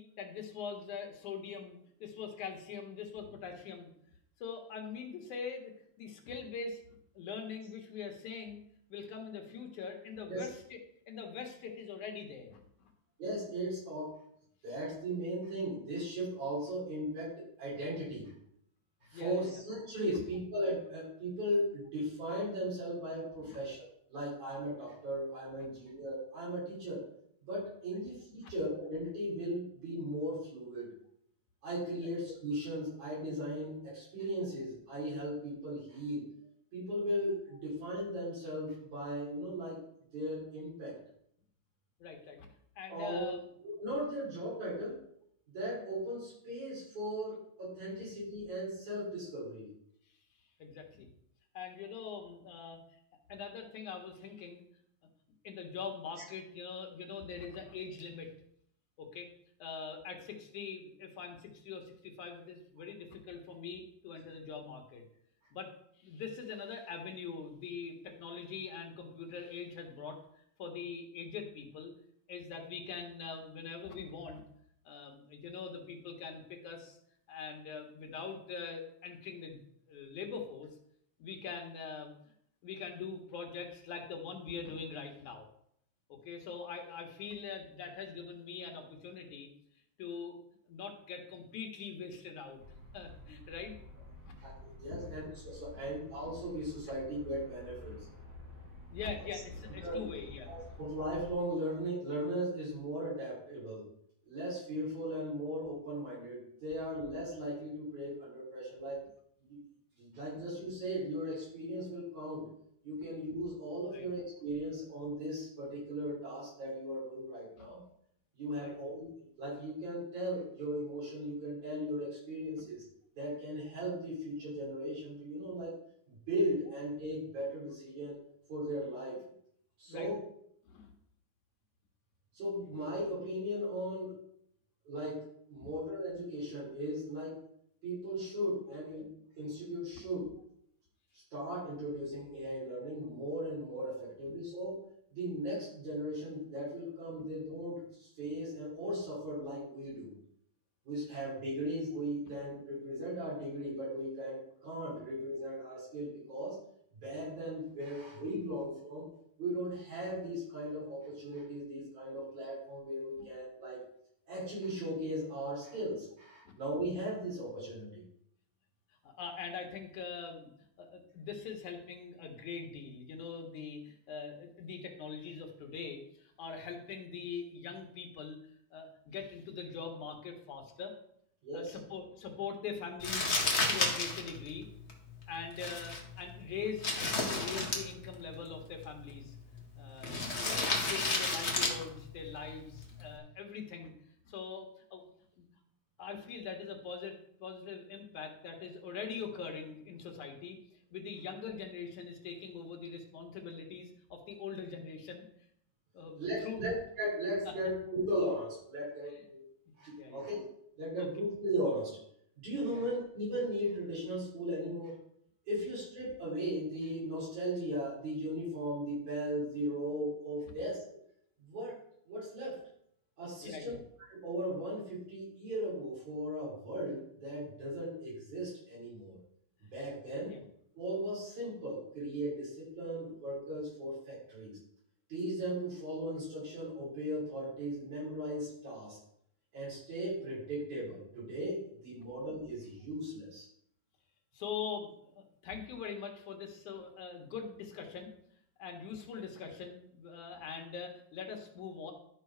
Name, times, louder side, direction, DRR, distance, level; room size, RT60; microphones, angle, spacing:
voice 1, 0.0-3.9 4.4-8.6 8.9-12.9 19.1-19.6 23.4-23.6 27.9-28.0 28.4-28.5 32.0-32.1 42.0-42.5 42.8-43.4 50.6-51.1 51.5-52.8 53.3-54.6 55.4-58.3 59.0-59.3 59.6-65.0 65.5-71.9 72.3-74.4 74.9-77.0 77.3-79.6 79.9-80.7 81.2-82.1 82.6-85.5 86.2-89.5 90.0-90.4 90.7-92.6 92.9-93.7 94.2-94.3 95.7-95.9 98.9-100.5 113.9-114.1 117.6-117.7 118.6-118.8 129.9-130.1 130.6-130.9 166.4-166.6 169.0-170.5 170.8-178.4 178.7-180.9 181.5-183.4 183.7-184.7 185.3-189.4 189.8-193.9 194.2-195.0 195.4-195.5 196.0-197.1 197.4-200.6 200.9-205.2 205.9-206.6 207.5-207.6 209.0-209.2 210.0-210.2 211.0-211.1 212.7-212.8 223.4-223.8 230.3-230.4 244.3-248.1 248.6-251.9, left 6 dB, 85° left, 3 dB, 2.9 m, -43 dB
voice 2, 13.2-14.1 14.6-18.3 19.1-27.0 27.5-30.9 31.6-36.3 36.7-39.8 40.1-40.9 42.9-43.3 43.6-45.0 45.5-49.7 94.4-98.1 99.8-99.9 100.5-103.9 104.3-109.0 109.5-109.6 110.0-112.5 112.8-117.8 118.4-119.1 119.4-122.8 123.2-125.8 126.1-128.2 128.5-129.2 129.8-130.2 132.3-134.1 134.8-137.4 137.8-140.2 141.1-144.8 145.1-150.1 150.8-156.6 157.0-159.1 159.4-163.8 164.3-168.0 181.4-181.8 206.1-209.4 209.8-210.4 210.8-211.9 212.4-214.9 215.5-220.8 221.4-221.7 222.1-222.6 223.2-223.7 224.1-229.2 229.7-230.4 230.8-234.6 235.1-239.0 239.5-243.5, equal, 75° right, -8 dB, 6.7 m, -37 dB
sound 1, 92.6-101.3, left 2 dB, 40° right, 3.1 m, -51 dB
Crumpling crinkling, 183.0-193.2, left 3 dB, 35° left, 1.2 m, -35 dB
12.5 x 5.7 x 4.7 m, 0.70 s
omnidirectional pair, 3.4 m